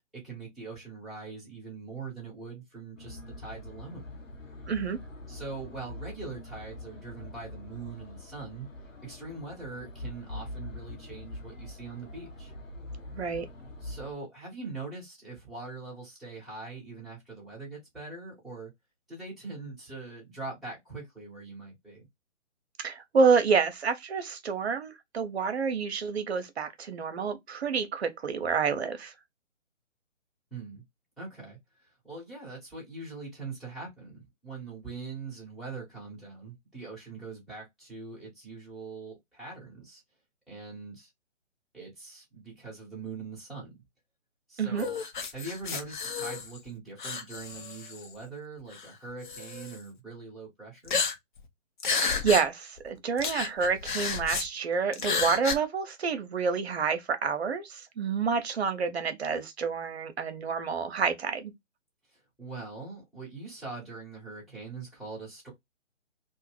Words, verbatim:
it can make the ocean rise even more than it would from just the tides alone. Hmm. So, while regular tides are driven by the moon and the sun, extreme weather can often really change what you see on the beach. Right. So, have you noticed if water levels stay high even after the weather gets better, or do they tend to drop back quickly where you might be? Well, yes, after a storm, the water usually goes back to normal pretty quickly where I live. Hmm. Okay. Well, yeah, that's what usually tends to happen. When the winds and weather calm down, the ocean goes back to its usual patterns, and it's because of the moon and the sun. So, Hmm. have you ever noticed the tides looking different during unusual weather, like a hurricane or really low pressure? Yes, during a hurricane last year, the water level stayed really high for hours, much longer than it does during a normal high tide. Well, what you saw during the hurricane is called a storm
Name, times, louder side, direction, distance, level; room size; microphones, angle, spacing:
voice 1, 0.1-4.2 5.3-8.7 9.0-12.5 13.8-18.7 19.1-22.1 30.5-30.8 31.2-40.0 40.5-41.1 41.7-43.7 44.5-45.0 45.3-51.0 62.1-65.5, right 4 dB, ahead, 1.0 m, -42 dB
sound 1, 3.0-14.1, left 1 dB, 90° left, 1.0 m, -44 dB
voice 2, 4.7-5.0 13.1-13.5 22.8-29.1 44.6-44.9 51.9-61.5, right 5 dB, 55° right, 0.8 m, -28 dB
sound 2, 44.8-46.7 47.0-48.1 48.7-48.9 49.2-49.8 50.9-51.5 51.8-52.4 52.8-52.9 53.2-54.5 54.9-55.5, left 5 dB, 40° left, 0.6 m, -31 dB
2.7 x 2.2 x 3.1 m
figure-of-eight pair, 140°, 38 cm